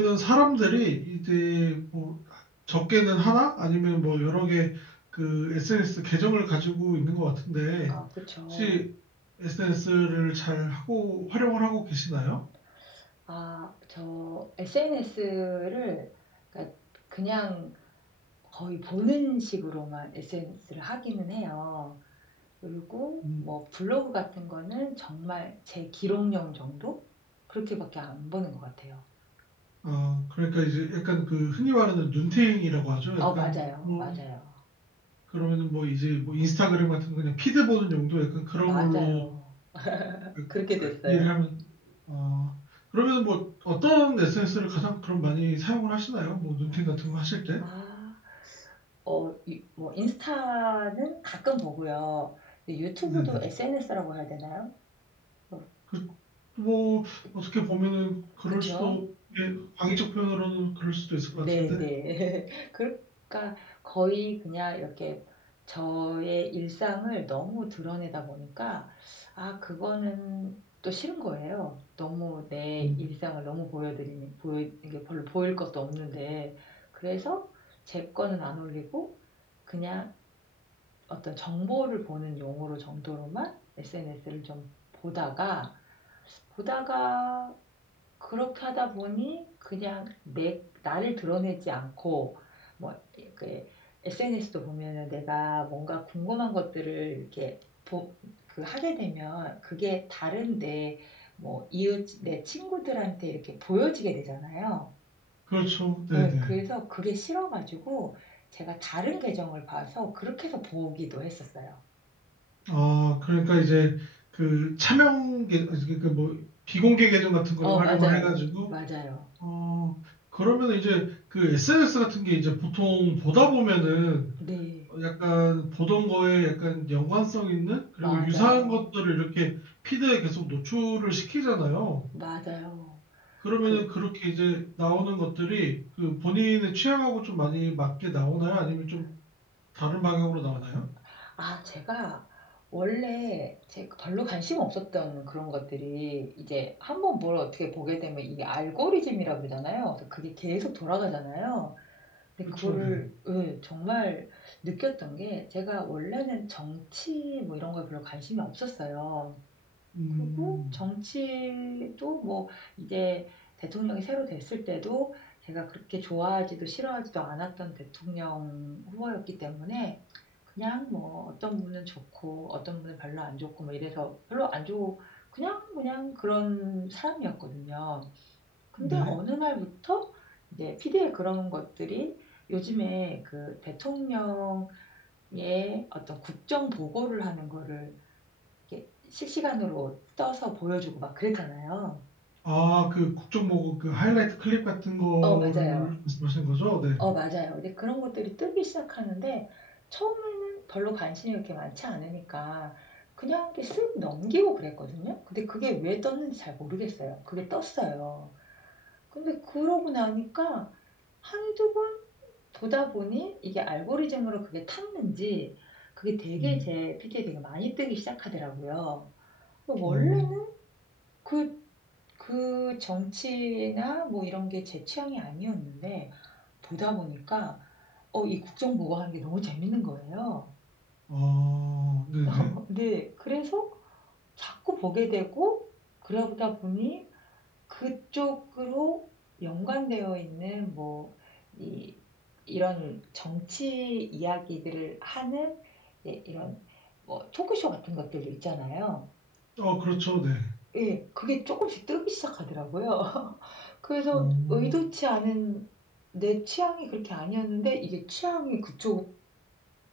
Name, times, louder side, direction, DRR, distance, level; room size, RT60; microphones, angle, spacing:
voice 1, 0.0-2.4 2.7-7.9 8.5-8.8 9.4-12.4 23.2-23.4 29.8-33.6 33.8-34.1 35.3-39.2 40.7-41.5 42.1-42.5 42.9-43.4 43.6-47.6 53.0-53.3 56.6-59.0 59.3-61.8 72.8-73.0 105.5-106.5 112.6-116.4 116.7-118.7 119.4-119.9 120.3-124.3 124.9-129.5 129.8-132.0 133.4-139.1 139.7-140.8 152.6-153.0 159.9-160.7 178.8-179.1 192.4-195.9 196.2-197.0 216.4-216.6 219.8-220.3 231.1-232.5 249.6-250.5 254.1-254.7, right 2 dB, 80° right, -5 dB, 2.9 m, -26 dB
voice 2, 7.9-8.8 12.7-16.1 16.5-16.7 17.1-17.7 18.5-22.0 22.6-27.0 27.5-29.0 33.2-34.6 38.6-41.3 46.7-46.8 47.6-48.8 49.1-54.7 55.5-55.6 58.5-59.0 61.3-63.0 63.3-65.2 65.7-70.5 70.8-79.1 79.7-80.1 81.1-84.7 85.0-85.7 86.1-87.5 88.2-97.5 97.9-98.3 98.6-104.9 106.1-111.8 117.6-118.4 118.7-119.3 124.4-124.9 128.0-128.9 132.1-133.8 141.0-152.1 152.4-159.4 160.2-169.9 170.6-171.9 172.2-178.3 178.8-185.0 185.3-187.9 188.7-188.8 189.1-192.0 195.2-195.9 197.0-208.7 209.1-210.7 211.2-219.4 219.7-220.5 221.3-221.5 222.2-227.7 228.1-230.5 232.3-233.7 234.4-235.6 236.0-237.0 237.7-239.0 239.4-241.9 242.5-245.7 246.0-246.6 247.1-249.1 250.7-255.7 256.1-259.0, equal, 20° right, 1 dB, 1.9 m, -32 dB
8.1 x 5.7 x 4.5 m, 0.34 s
head